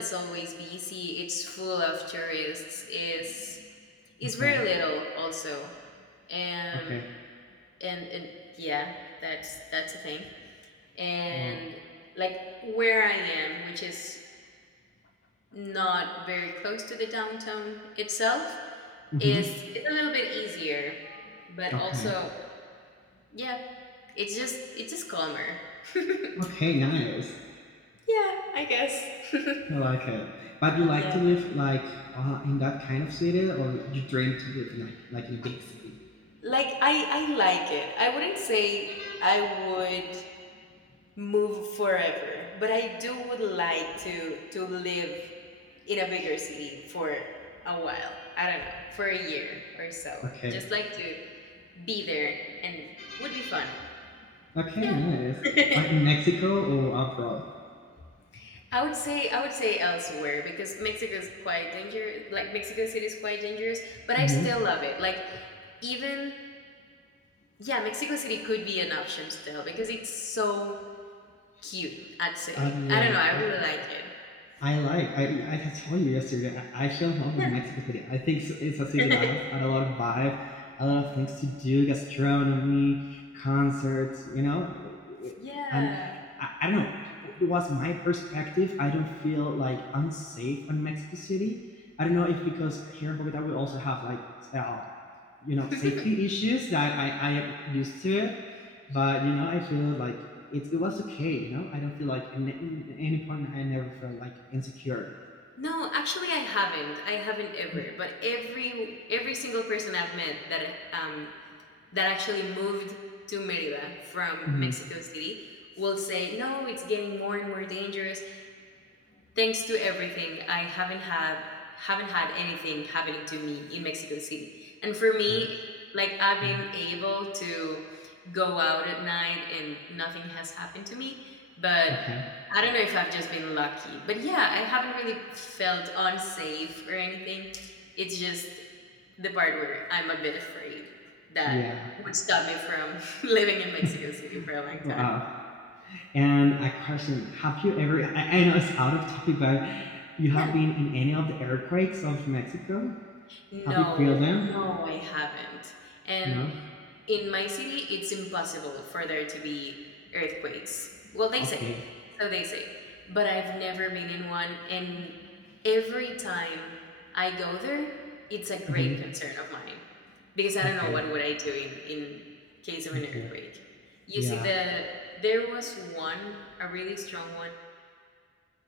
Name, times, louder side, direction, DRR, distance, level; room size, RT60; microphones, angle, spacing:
voice 1, 0.0-3.6 4.2-5.7 6.3-7.0 7.8-8.3 8.6-9.0 9.2-10.2 11.0-11.8 12.1-12.4 12.6-14.2 15.5-18.6 19.2-21.0 21.5-22.3 23.3-23.6 24.2-25.6 25.8-26.3 28.1-29.6 30.9-31.2 35.4-35.5 36.4-38.9 39.2-40.2 41.2-45.3 45.9-47.3 47.6-51.2 51.8-52.9 53.2-53.8 54.8-55.0 55.4-55.9 58.3-65.4 65.8-66.3 67.6-70.8 71.6-74.1 77.3-77.6 79.0-79.3 85.4-86.2 95.7-96.1 105.6-111.3 111.9-113.0 113.3-115.4 115.8-118.4 119.4-121.5 121.8-125.6 125.9-132.0 132.5-137.7 138.0-138.4 139.2-140.9 141.3-141.6 142.0-145.1 150.3-150.5 153.3-155.7 156.0-156.4 157.1-159.8 160.1-160.9 161.1-161.7 162.2-162.7 163.1-165.1 165.6-166.7 167.1-167.9 168.3-169.8 170.4-172.2 172.6-173.5 174.1-174.9 175.2-177.5, left 3 dB, 65° left, 3 dB, 1.1 m, -30 dB
voice 2, 4.2-4.6 6.7-7.1 11.3-11.6 19.1-19.5 21.0-22.1 26.4-27.3 29.7-36.0 39.0-39.2 46.2-46.3 47.9-48.3 50.2-50.7 53.0-53.8 54.5-55.4 55.7-57.5 64.2-64.5 72.5-73.5 74.6-86.1 86.4-86.9 87.2-91.6 92.0-94.2 94.5-94.9 95.4-98.4 98.9-100.2 100.5-105.1 107.7-107.8 114.5-114.7 125.3-125.4 126.4-126.5 132.1-132.2 141.5-141.9 143.8-143.9 144.2-145.3 145.8-153.0 153.6-154.5 156.2-156.5 161.4-161.8 164.9-165.3 168.7-169.0 170.8-171.1 172.9-173.3 174.1-174.5, left 2 dB, 40° left, 2 dB, 0.6 m, -28 dB
22.5 x 8.9 x 2.8 m, 2.1 s
head